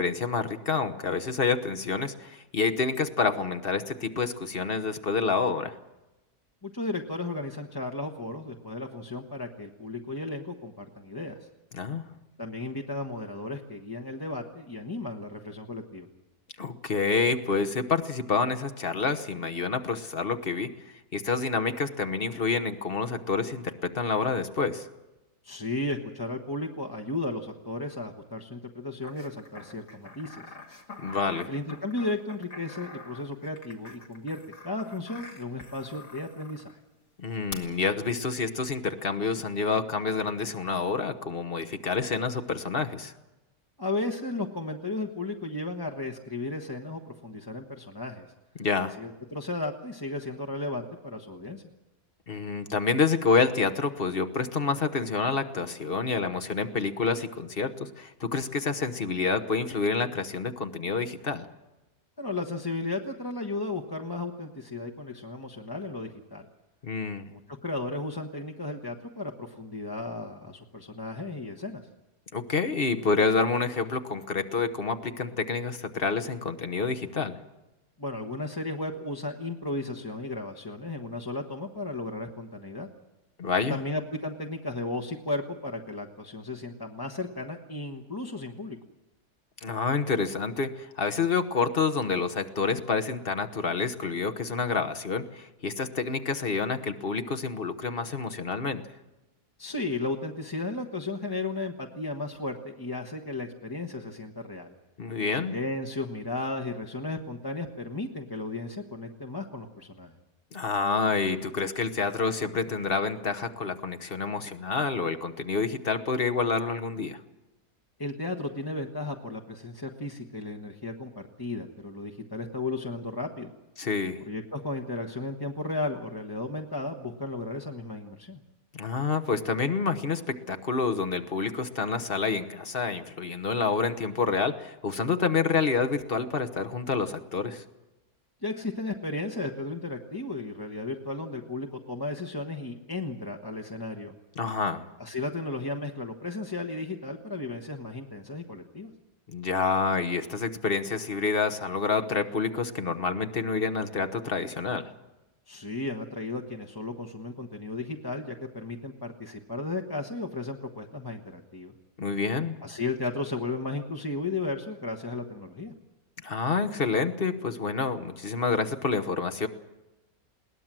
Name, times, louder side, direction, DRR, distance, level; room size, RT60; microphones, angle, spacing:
voice 1, 0.0-5.8 11.7-12.0 16.6-20.7 21.1-24.9 31.0-31.5 37.2-43.1 48.6-49.0 52.3-61.5 66.8-67.3 72.3-77.4 83.4-83.8 89.6-98.8 105.0-105.6 110.5-117.2 123.8-124.2 128.7-137.6 144.4-144.8 149.3-154.9 162.0-162.6 166.2-169.5, left 5 dB, 40° left, 7 dB, 1.3 m, -28 dB
voice 2, 6.6-11.5 12.4-16.1 25.4-30.5 31.5-34.4 34.6-36.8 43.8-48.3 49.0-51.6 62.2-66.5 67.3-71.8 78.0-82.9 83.7-88.8 99.6-104.7 105.5-110.2 118.0-123.5 124.2-128.4 138.4-144.1 145.0-148.9 155.5-161.7 162.6-165.7, left 2 dB, 15° left, 2 dB, 1.0 m, -34 dB
sound 1, 29.0-36.7 37.5-37.6, left 4 dB, 60° left, 2.4 m, -46 dB
21.5 x 18.5 x 7.6 m, 1.0 s
omnidirectional pair, 1.6 m